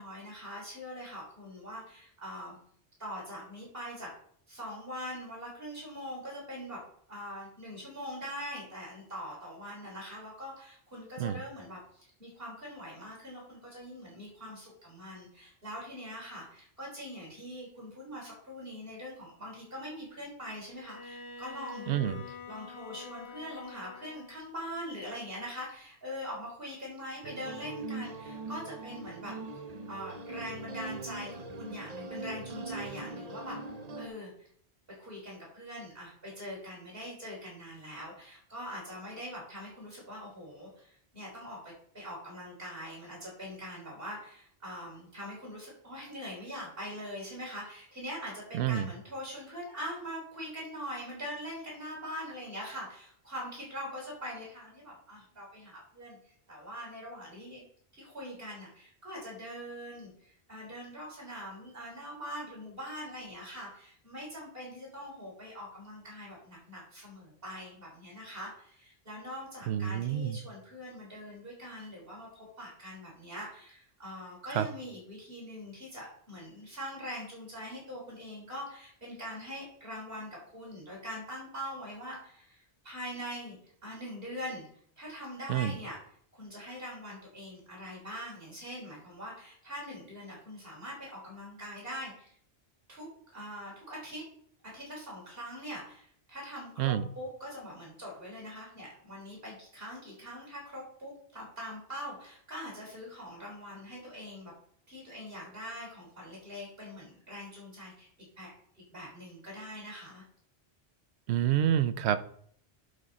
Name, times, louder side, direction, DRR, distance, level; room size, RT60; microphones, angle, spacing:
voice 1, 0.0-2.6 3.0-4.1 4.5-6.8 7.1-29.4 29.9-33.6 34.0-34.5 35.0-57.6 57.9-83.6 83.8-84.7 85.0-86.0 86.3-92.3 92.9-93.1 93.3-94.2 94.6-104.5 104.9-108.1 108.4-108.5 108.8-110.2, equal, 60° right, -3 dB, 3.7 m, -43 dB
Bowed string instrument, 20.7-24.5, left 5 dB, 75° left, 1.7 m, -46 dB
voice 2, 21.9-22.2 48.5-48.9 69.7-70.4 74.5-74.7 85.5-85.7 96.8-97.0 111.3-112.2, right 10 dB, 85° right, 14 dB, 0.9 m, -28 dB
sound 1, 27.2-34.1, right 3 dB, 40° right, 0.8 m, -41 dB
11.5 x 5.0 x 4.1 m, 0.64 s
omnidirectional pair, 1.1 m